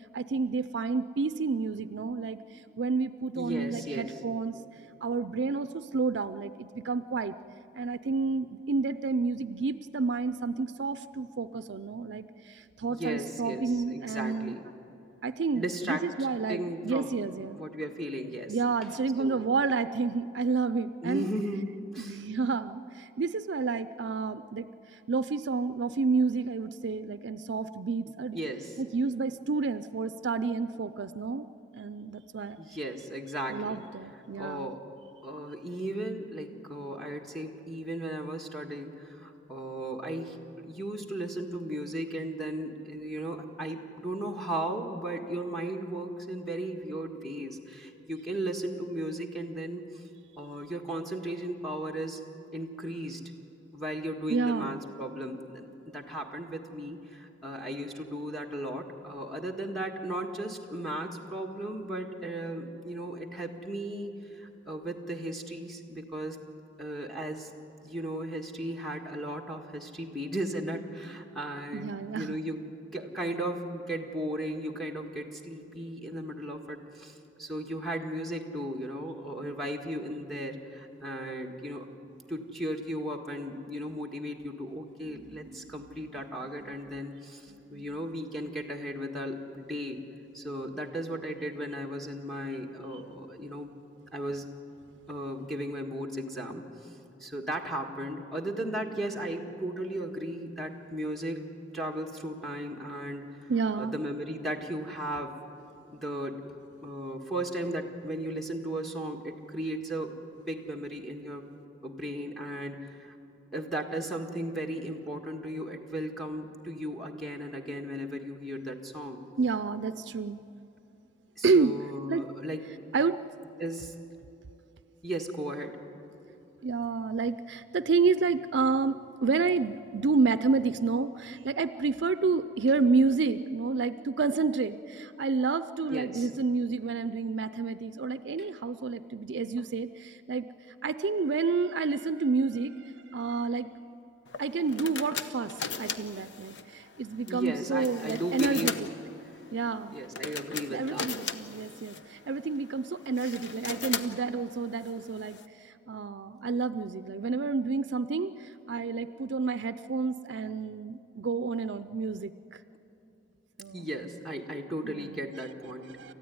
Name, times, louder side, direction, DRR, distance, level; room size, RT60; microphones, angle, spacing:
voice 1, 0.1-4.6 5.0-7.3 7.8-14.6 15.2-17.6 18.5-21.3 22.0-28.4 28.8-31.5 31.7-32.6 33.5-34.7 54.3-54.8 71.7-72.4 85.1-85.7 86.7-86.8 87.7-87.8 103.5-104.1 119.4-120.4 121.4-121.8 122.1-122.2 122.9-123.2 126.6-140.5 140.8-143.7 144.4-148.9 149.5-150.0 150.7-162.6 163.6-163.9 164.8-165.4 166.0-166.1, right 4 dB, 70° right, 13 dB, 0.5 m, -30 dB
voice 2, 3.3-4.1 12.9-14.7 15.5-16.0 16.5-17.2 17.5-18.6 19.2-19.5 21.0-21.6 21.9-22.2 28.3-28.8 32.6-33.8 34.4-34.8 35.2-50.0 50.4-52.2 52.5-53.2 53.7-66.4 66.8-67.5 67.8-72.6 72.9-90.0 90.3-93.7 94.1-94.5 95.1-96.9 97.2-101.4 101.7-103.5 103.8-105.3 105.9-106.4 106.8-111.4 111.8-113.2 113.5-119.2 121.4-122.6 123.6-123.9 125.0-125.8 135.9-136.3 138.4-138.5 147.3-148.7 149.9-151.0 163.7-166.1, right 1 dB, ahead, 0 dB, 1.6 m, -36 dB
sound 1, 144.3-155.5, left 5 dB, 75° left, 1.0 m, -39 dB
28.5 x 14.5 x 9.4 m, 2.9 s
head